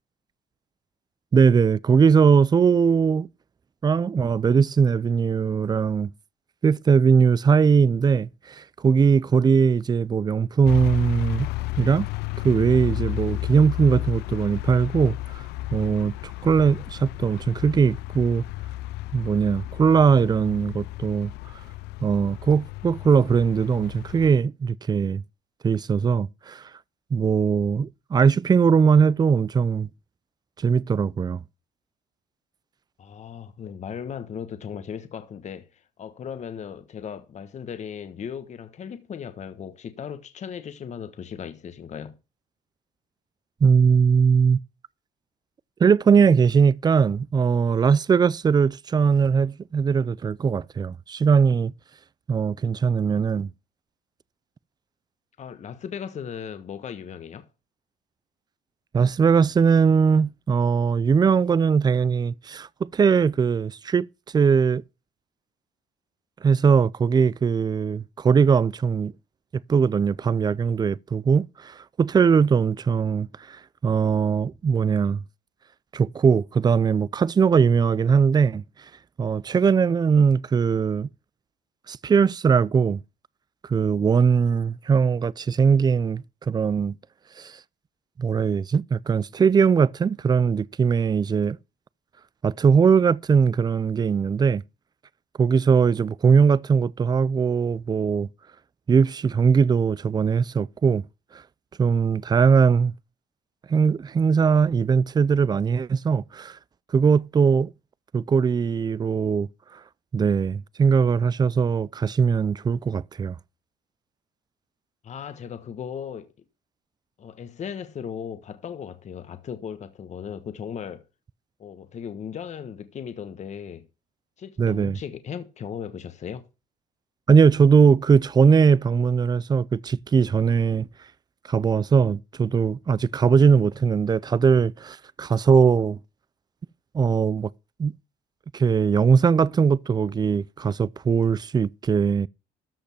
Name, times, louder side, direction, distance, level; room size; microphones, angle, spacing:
voice 1, 1.3-3.3 3.8-6.1 6.6-11.5 11.8-12.1 12.4-15.4 15.7-18.4 19.1-21.3 22.0-25.2 25.6-26.6 27.1-29.9 30.6-31.4 43.6-44.6 45.8-51.7 52.3-53.5 58.9-64.1 64.3-64.8 66.4-69.1 69.7-73.6 73.8-75.2 75.9-78.6 79.2-81.1 81.9-83.0 83.7-86.9 87.4-87.5 88.2-91.6 92.4-94.6 95.4-98.3 98.9-101.0 101.8-102.9 103.7-106.6 106.9-107.7 108.1-109.5 110.1-113.3 124.6-125.0 127.3-130.9 131.5-136.0 136.9-137.5 137.8-137.9 138.5-142.3, right 6 dB, 25° right, 0.4 m, -20 dB
sound 1, 10.6-24.4, left 16 dB, 85° left, 0.5 m, -33 dB
voice 2, 33.0-42.2 55.4-57.5 115.0-116.3 117.2-121.0 121.6-123.9 124.4-126.5, left 7 dB, 45° left, 1.2 m, -37 dB
13.5 x 5.3 x 5.8 m
cardioid pair, 110°, 17 cm